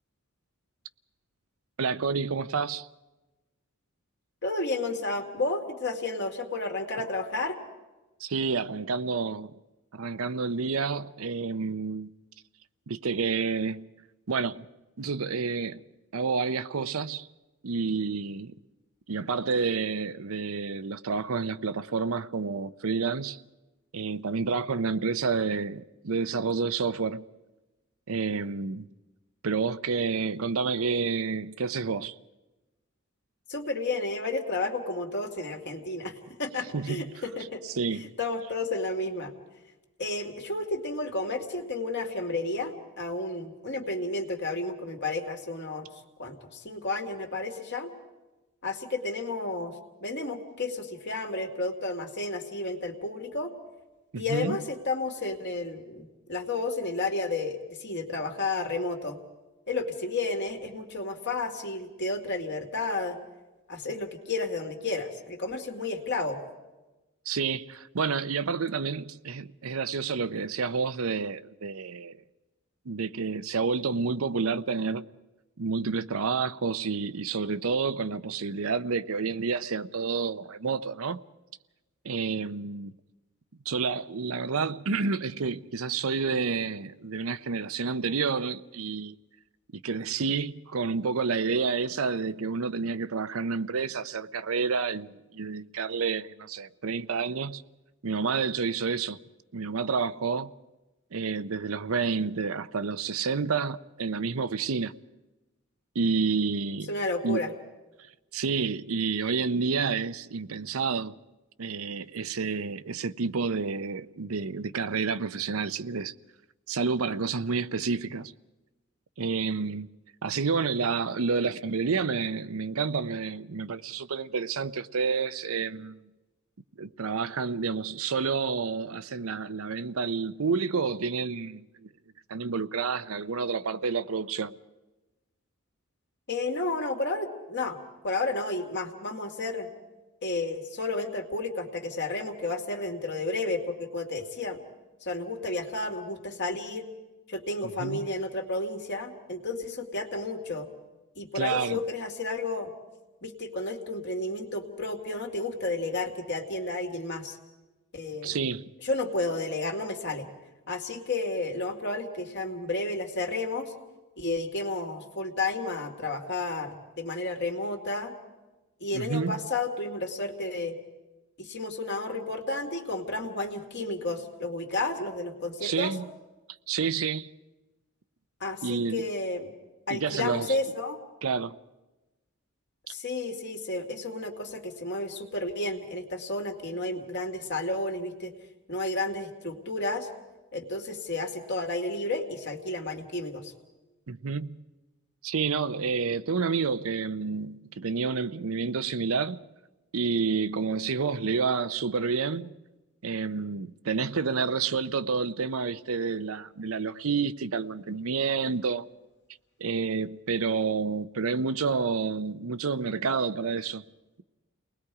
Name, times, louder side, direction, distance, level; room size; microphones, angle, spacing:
voice 1, 1.8-2.9 8.2-9.6 9.9-12.1 12.9-13.9 14.3-14.7 15.0-15.8 16.1-17.3 17.6-18.5 19.1-23.4 23.9-27.2 28.1-28.9 29.4-32.1 36.7-37.0 37.6-38.1 54.1-54.6 67.3-72.1 72.9-75.1 75.6-81.2 82.0-82.9 83.7-89.2 89.8-97.6 98.0-99.2 99.5-100.5 101.1-104.9 105.9-106.9 107.2-107.5 108.3-111.2 111.6-116.1 116.7-118.3 119.2-119.9 120.2-126.0 126.8-131.9 132.3-134.5 147.8-148.1 151.3-151.8 158.2-158.7 168.9-169.4 175.6-176.1 176.7-177.3 178.6-179.1 179.9-180.5 181.2-181.6 194.1-194.6 195.2-199.4 199.9-202.5 203.0-208.8 209.6-213.8, right 5 dB, 80° right, 0.7 m, -29 dB
voice 2, 4.4-7.6 33.5-37.6 38.0-39.3 40.0-45.9 46.2-47.9 48.6-53.5 54.2-59.2 59.7-63.2 63.7-66.4 106.9-107.5 136.3-137.8 138.0-139.7 140.2-144.6 145.0-146.9 147.3-150.7 151.2-152.7 153.2-157.4 157.9-158.4 158.8-160.3 160.7-163.7 164.2-168.2 168.8-170.8 171.4-175.9 178.4-179.5 179.9-181.0 182.9-188.3 188.7-190.1 190.5-193.5, left 2 dB, 55° left, 2.3 m, -32 dB
29.5 x 20.0 x 4.9 m
head